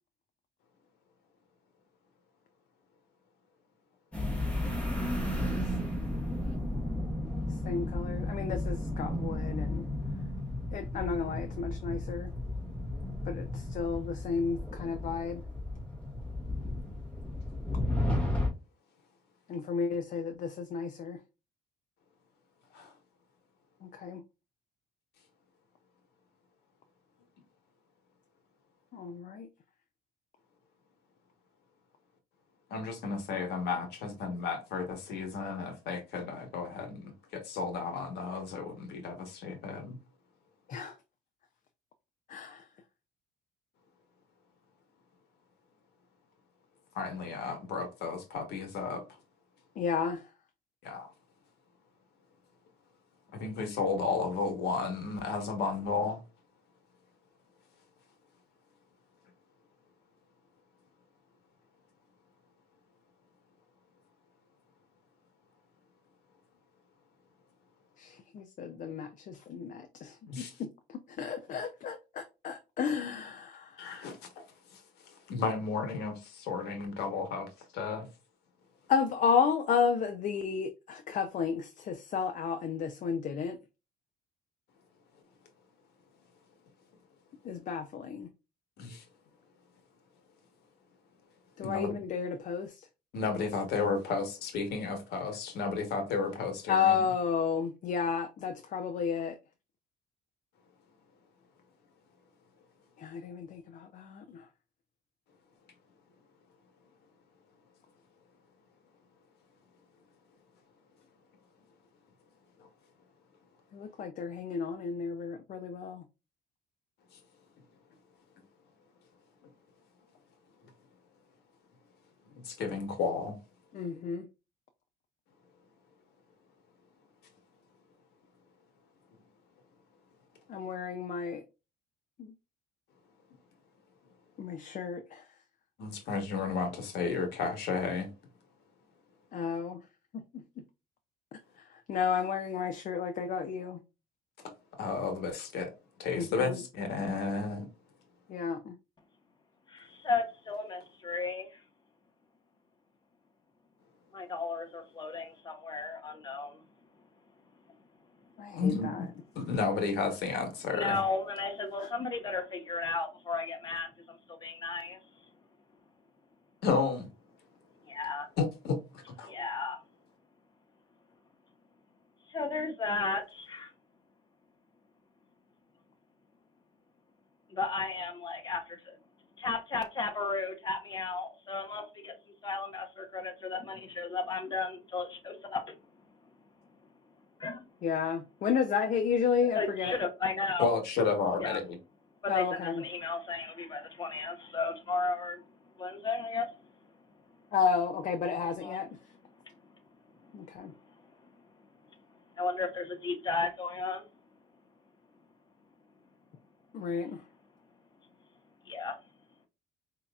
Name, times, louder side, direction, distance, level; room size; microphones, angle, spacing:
sound 1, 4.1-18.5, left 1 dB, 5° left, 1.9 m, -33 dB
voice 1, 7.6-9.9 10.7-12.3 13.3-15.4 19.5-21.2 23.8-24.2 28.9-29.5 40.7-40.9 42.3-42.6 49.8-50.2 68.0-73.7 78.9-83.6 87.4-88.3 91.6-92.9 96.7-99.4 103.0-104.4 113.7-116.0 123.7-124.3 130.5-131.4 132.2-132.3 134.4-135.2 139.3-139.8 141.9-143.8 146.1-146.6 148.3-148.7 158.4-159.0 161.8-161.9 187.8-190.0 192.3-192.7 197.5-198.9 200.3-200.7 206.7-207.2, left 6 dB, 50° left, 0.5 m, -32 dB
voice 2, 32.7-40.0 46.9-49.0 50.8-51.1 53.3-56.2 70.3-70.5 73.8-74.2 74.7-74.8 75.3-78.1 88.8-89.0 91.6-91.9 93.1-97.0 122.4-123.4 135.8-138.1 144.8-145.7 146.0-147.7 158.6-159.1 159.3-161.0 166.6-167.1 168.4-169.3 190.6-191.8, left 4 dB, 75° left, 1.2 m, -33 dB
voice 3, 149.7-151.6 154.1-156.6 160.7-165.0 167.9-168.3 169.2-169.8 172.3-173.7 177.5-179.0 179.4-182.2 182.4-185.7 187.4-187.6 189.5-190.7 191.4-191.6 192.2-195.4 195.8-196.5 198.4-198.8 202.4-204.0 208.7-209.0, left 4 dB, 25° left, 0.8 m, -34 dB
4.9 x 2.8 x 2.3 m
cardioid pair, 110°, 17 cm